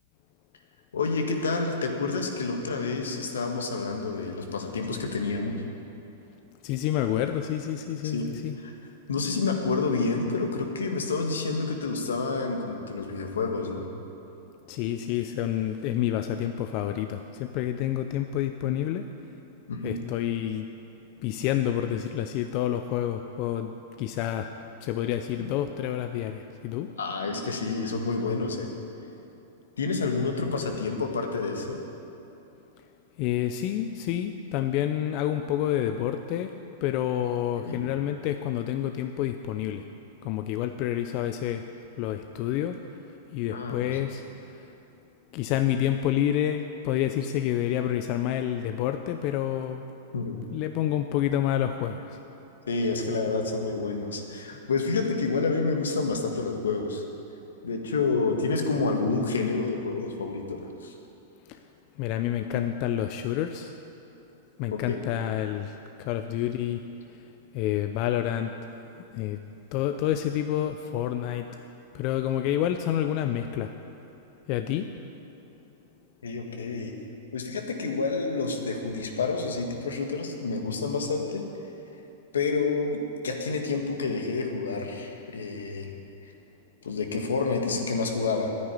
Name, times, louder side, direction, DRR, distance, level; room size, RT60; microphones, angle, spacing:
voice 1, 0.9-5.6 8.0-8.3 8.6-8.7 9.1-13.8 19.7-19.9 25.4-25.5 27.0-28.7 29.8-31.8 37.6-37.8 43.5-43.8 50.1-50.4 52.7-57.0 57.6-60.9 64.7-65.0 76.2-76.9 77.3-81.5 82.3-85.9 86.2-86.3 86.8-88.5, left 4 dB, 85° left, 3 dB, 1.7 m, -29 dB
voice 2, 6.6-8.6 14.7-19.0 19.8-20.7 21.2-23.7 24.0-24.5 24.8-26.9 33.2-36.5 36.8-39.9 40.2-41.6 42.0-42.8 43.3-44.6 45.3-49.8 50.5-52.2 61.5-61.6 62.0-63.7 64.6-66.8 67.5-68.5 69.1-69.4 69.7-71.5 71.9-73.7 74.5-74.9, left 11 dB, 50° left, 7 dB, 0.6 m, -28 dB
10.5 x 9.5 x 9.9 m, 2.9 s
hypercardioid pair, 110°, 0 cm